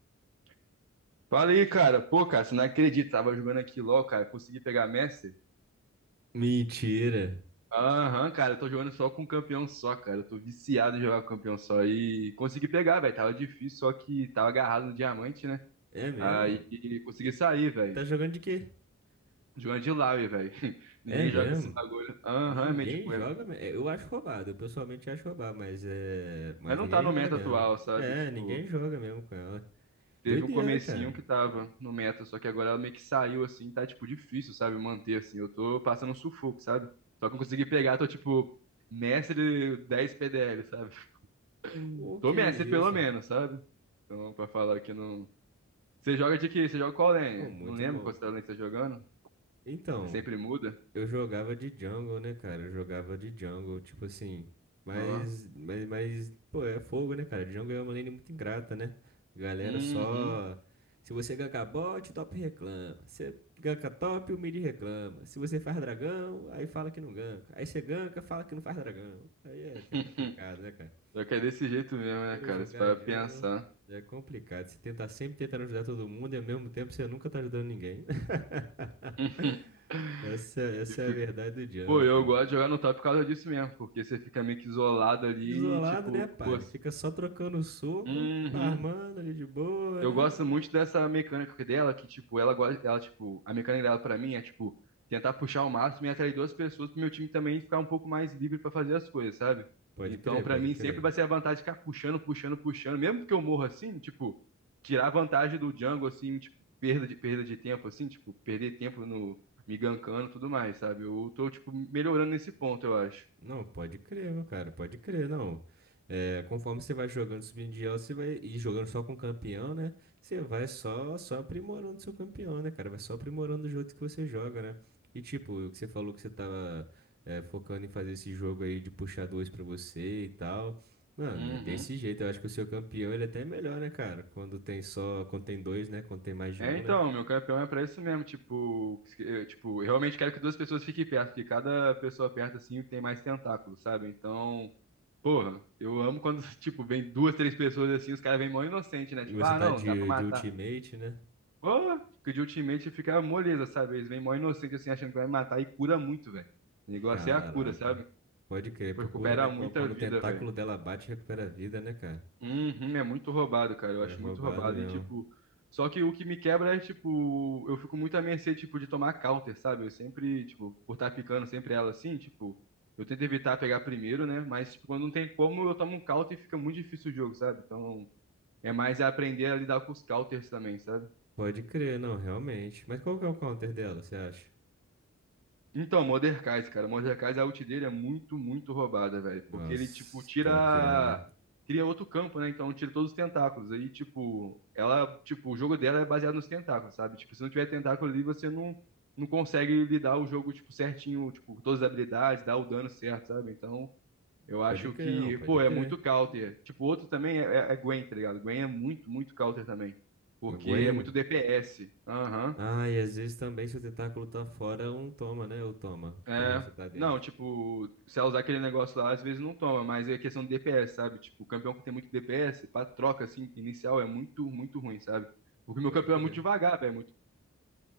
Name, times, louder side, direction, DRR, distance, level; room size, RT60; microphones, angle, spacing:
voice 1, 1.3-5.3 7.7-15.6 16.2-16.6 16.8-18.0 19.6-21.4 21.8-23.2 26.7-28.1 28.4-28.6 30.2-36.9 37.2-38.5 38.9-41.1 41.6-43.6 44.1-45.3 46.0-49.0 50.1-50.7 54.9-55.2 59.6-60.4 69.7-70.3 71.1-73.6 79.2-79.6 79.9-80.4 81.9-85.8 86.1-86.6 88.1-88.8 90.0-94.7 95.1-99.6 100.1-104.3 104.8-106.4 106.8-108.2 108.5-109.3 109.7-113.2 131.4-131.8 136.6-144.7 145.2-150.4 151.6-156.4 156.9-158.0 159.0-160.4 162.4-164.8 165.1-165.2 165.7-172.5 173.0-178.0 178.6-181.1 185.7-189.4 189.7-191.2 191.7-198.7 199.2-203.9 204.5-206.5 206.8-209.9 210.4-212.5 216.3-216.6 217.0-221.2 221.5-225.2 225.7-227.1, right 5 dB, 85° right, 7 dB, 0.7 m, -31 dB
voice 2, 6.3-7.4 15.9-16.6 17.2-17.3 18.0-18.7 21.1-21.7 22.5-27.6 28.0-29.6 30.3-31.1 41.9-43.0 47.4-48.1 49.7-50.2 50.9-54.5 54.9-58.9 59.3-60.6 61.1-69.8 70.2-70.9 72.3-73.5 73.9-79.1 79.4-79.7 80.2-82.3 85.4-90.3 100.0-101.0 113.4-115.6 116.1-119.9 120.2-124.7 125.1-126.8 127.3-130.7 131.2-136.9 149.2-151.2 157.1-158.0 158.5-162.2 164.0-165.1 181.4-184.5 189.5-191.2 204.5-205.9 210.5-211.1 212.6-217.1 225.9-226.3, right 2 dB, 50° right, 8 dB, 1.1 m, -36 dB
11.5 x 10.5 x 3.8 m, 0.37 s
head